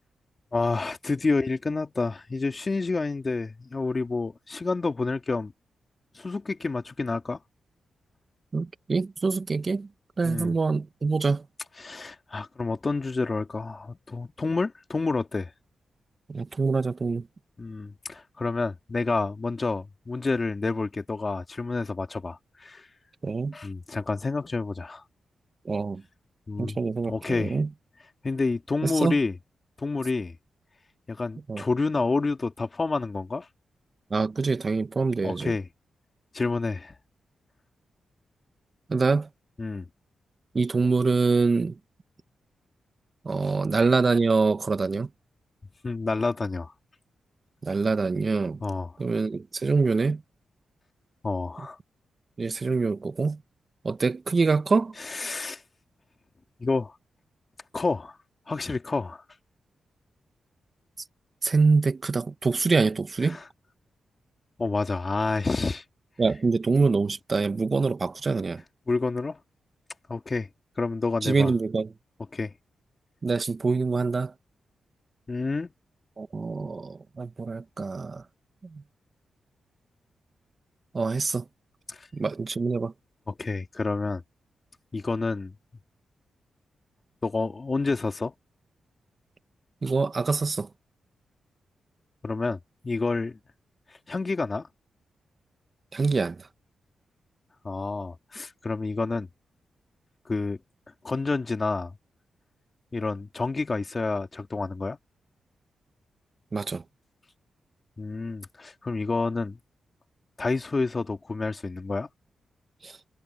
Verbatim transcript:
아, 드디어 일 끝났다. 이제 쉬는 시간인데, 야, 우리 뭐, 시간도 보낼 겸 수수께끼 맞추기나 할까? 수수께끼? 수수께끼? 그래, 음, 한번 해보자. 아, 그럼 어떤 주제로 할까? 도, 동물? 동물 어때? 어, 동물하자, 동물. 음, 그러면 내가 먼저 문제를 내볼게. 너가 질문해서 맞춰봐. 어, 음, 잠깐 생각 좀 해보자. 어, 음, 천천히 오케이. 생각해. 근데 이 했어? 동물이, 동물이 약간 어, 조류나 어류도 다 포함하는 건가? 아, 그치, 당연히 포함돼야지. 오케이. 질문해. 하나, 음, 이 동물은, 어, 날라다녀, 걸어다녀? 음, 날라다녀. 날라다녀. 어, 그러면 세 종류네? 어. 이제 세 종류일 거고. 어때? 크기가 커? 이거 커. 확실히 커. 센데 크다고? 독수리 아니야, 독수리? 어, 맞아. 아이씨. 야, 근데 동물 너무 쉽다. 야, 물건으로 바꾸자, 그냥. 물건으로? 오케이. 그럼 너가 집에 있는 내봐. 물건. 오케이. 나 지금 보이는 거 한다. 음, 어, 아, 뭐랄까. 어, 했어. 마, 질문해봐. 오케이. 그러면 이거는 너가 언제 샀어? 이거 아까 썼어. 그러면 이걸 향기가 나? 향기 안 나. 아, 그러면 이거는 그 건전지나 이런 전기가 있어야 작동하는 거야? 맞아. 음, 그럼 이거는 다이소에서도 구매할 수 있는 거야?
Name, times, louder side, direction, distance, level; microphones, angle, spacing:
voice 1, 0.5-5.5 6.1-7.4 10.2-10.5 11.8-15.5 17.6-22.9 23.5-25.0 26.5-26.8 27.1-27.6 28.2-29.4 29.8-30.4 31.1-33.5 35.2-35.7 36.3-36.9 39.6-39.9 45.8-46.7 48.6-48.9 51.2-51.8 55.0-55.6 56.6-56.9 57.7-58.2 58.5-59.2 63.2-63.5 64.6-65.8 68.9-69.4 70.1-70.5 70.8-71.5 72.3-72.5 75.3-75.7 81.9-82.1 83.3-84.2 84.9-85.5 87.2-88.3 92.2-93.4 94.1-94.6 97.6-99.3 100.3-100.6 101.0-101.9 102.9-105.0 108.0-109.6 110.4-112.1, left 3 dB, 35° left, 2.7 m, -29 dB
voice 2, 8.5-9.9 10.2-11.4 16.3-17.3 23.2-23.5 25.6-26.0 26.6-27.7 28.8-29.1 31.5-31.6 34.1-35.5 38.9-39.3 40.5-41.8 43.2-45.1 47.6-48.6 49.0-50.2 52.4-53.4 53.8-54.9 61.4-63.4 66.2-68.6 71.2-71.9 73.2-74.3 76.2-78.2 78.7-78.8 80.9-81.4 82.1-82.9 89.8-90.7 95.9-96.4 106.5-106.8 112.8-113.0, right 4 dB, 40° right, 1.3 m, -25 dB
cardioid pair, 65°, 0 cm